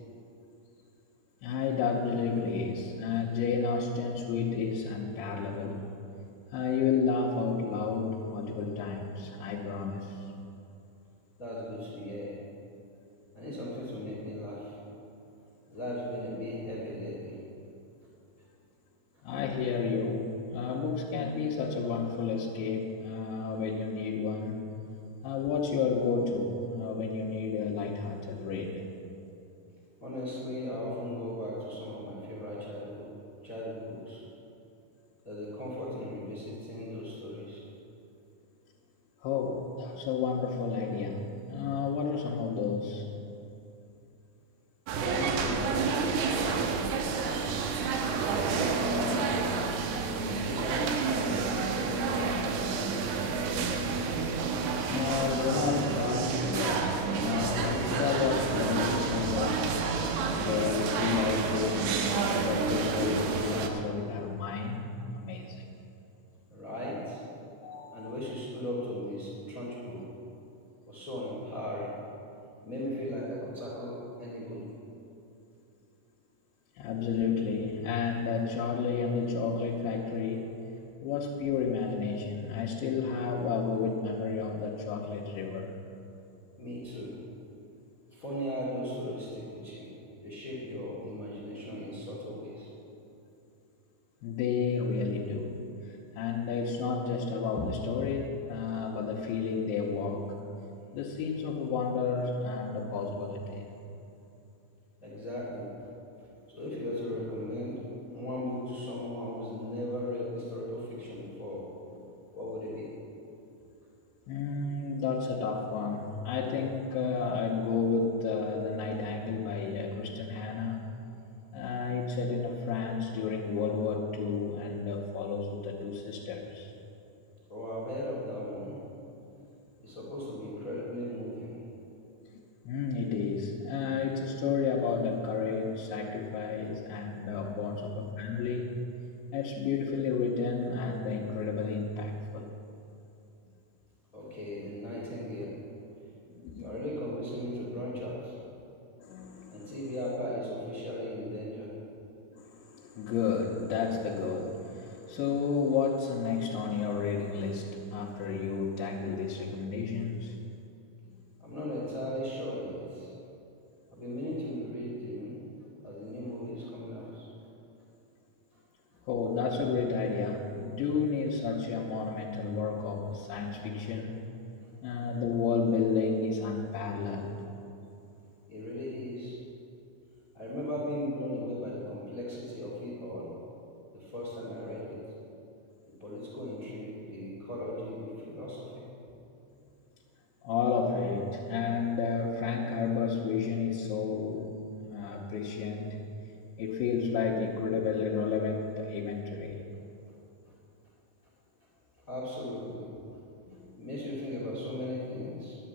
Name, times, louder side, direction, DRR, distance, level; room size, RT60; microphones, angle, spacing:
voice 1, 1.4-5.8 6.5-10.2 19.2-24.6 25.2-28.8 39.2-43.1 54.9-59.8 60.3-65.6 67.6-68.1 76.8-80.5 81.0-85.7 94.2-95.5 95.9-100.4 100.9-103.7 114.3-120.8 121.5-126.7 132.6-138.7 139.3-142.5 146.4-146.6 149.0-149.7 152.3-160.4 161.1-161.2 169.1-174.2 174.8-177.4 190.4-194.6 194.9-195.9 196.6-199.6 203.5-203.8, left 5 dB, 75° left, -5 dB, 3.0 m, -31 dB
voice 2, 11.4-12.4 13.3-14.8 15.7-17.4 30.0-33.1 33.4-34.2 35.2-37.6 44.9-45.9 48.2-49.3 50.1-53.5 66.5-67.2 67.9-70.1 70.9-71.9 72.6-74.7 86.6-87.1 88.1-92.7 97.5-97.6 105.0-105.9 106.5-107.8 108.1-111.6 112.3-112.9 127.5-128.8 129.8-131.5 144.1-145.5 146.5-148.3 149.5-151.7 161.4-163.1 163.9-165.4 165.8-167.3 168.5-168.6 178.5-179.4 180.3-183.3 183.9-185.0 186.0-188.8 202.0-202.9 203.5-205.6, left 1 dB, 60° left, -5 dB, 0.8 m, -37 dB
sound 1, 44.9-63.7, right 4 dB, 80° right, 3.5 m, -30 dB
11.5 x 8.5 x 9.0 m, 2.7 s
omnidirectional pair, 5.8 m